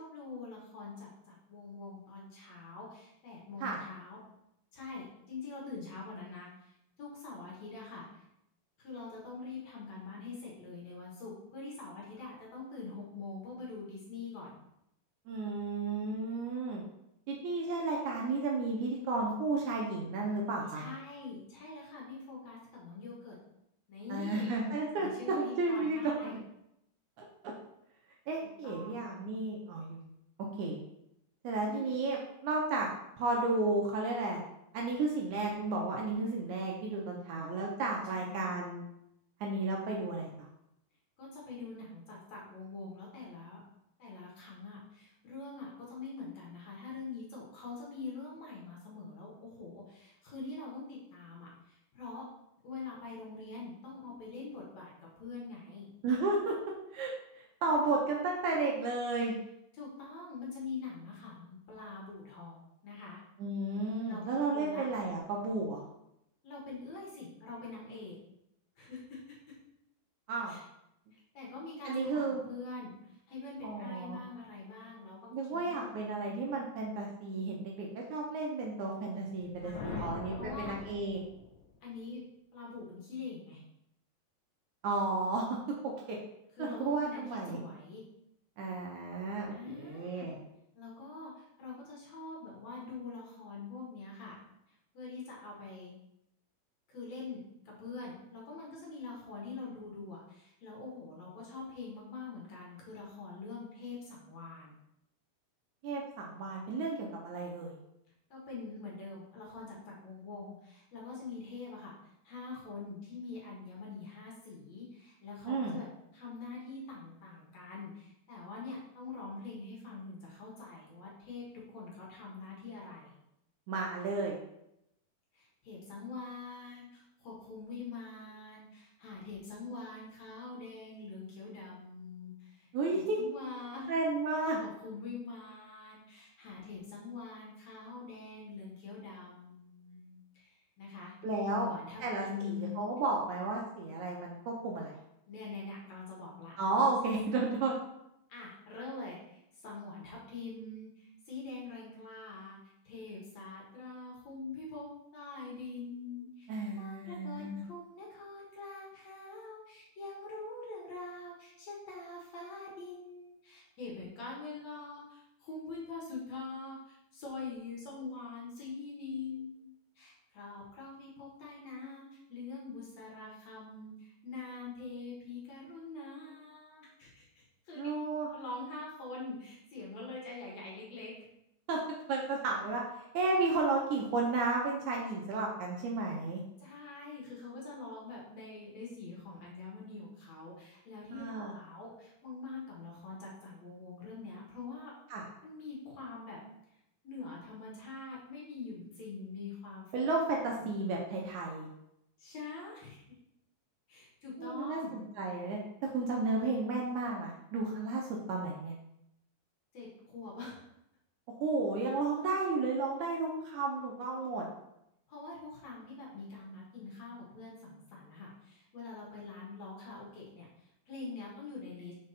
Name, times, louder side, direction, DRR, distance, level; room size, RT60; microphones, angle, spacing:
voice 1, 0.0-4.2 4.7-6.7 7.0-8.2 8.8-14.6 20.7-23.4 23.9-24.5 25.0-26.4 28.4-29.0 31.6-32.0 38.1-38.4 41.2-43.6 44.0-52.2 52.6-55.9 59.8-63.2 64.0-64.9 66.4-68.1 68.8-69.6 70.5-70.7 71.1-75.9 79.6-80.7 81.8-82.2 82.5-83.6 86.6-88.0 89.5-90.3 90.7-94.4 94.9-95.9 96.9-104.8 108.3-111.9 112.2-115.9 116.1-123.1 125.3-133.9 134.6-141.1 141.5-142.8 145.3-146.5 148.3-152.6 152.8-156.5 156.7-177.9 178.3-181.1 186.6-194.9 195.4-196.4 197.0-199.9 202.2-203.0 203.9-204.9 209.7-210.6 215.1-221.9, left 4 dB, 60° left, -3 dB, 2.2 m, -45 dB
voice 2, 15.3-16.8 17.3-20.9 24.1-26.0 26.2-26.4 27.4-27.5 28.3-30.0 30.6-30.8 31.4-32.9 33.2-34.4 34.7-38.9 39.4-40.5 56.0-56.6 56.9-59.4 63.4-65.8 70.3-70.6 71.8-72.4 73.6-74.2 75.3-81.2 84.8-85.6 86.1-86.2 86.6-87.6 88.6-90.4 105.8-107.8 115.4-115.8 123.7-124.4 132.7-133.2 133.9-134.6 141.2-141.7 142.0-144.9 146.6-147.8 156.5-157.6 177.8-178.3 181.7-181.8 182.1-182.8 183.1-186.4 191.1-191.5 195.1-195.2 199.9-201.7 204.4-208.8 211.4-214.5, right 3 dB, 75° right, -1 dB, 1.9 m, -33 dB
sound 1, 79.3-81.8, left 4 dB, 80° left, 1.5 m, -43 dB
5.3 x 4.5 x 4.1 m, 0.81 s
omnidirectional pair, 4.0 m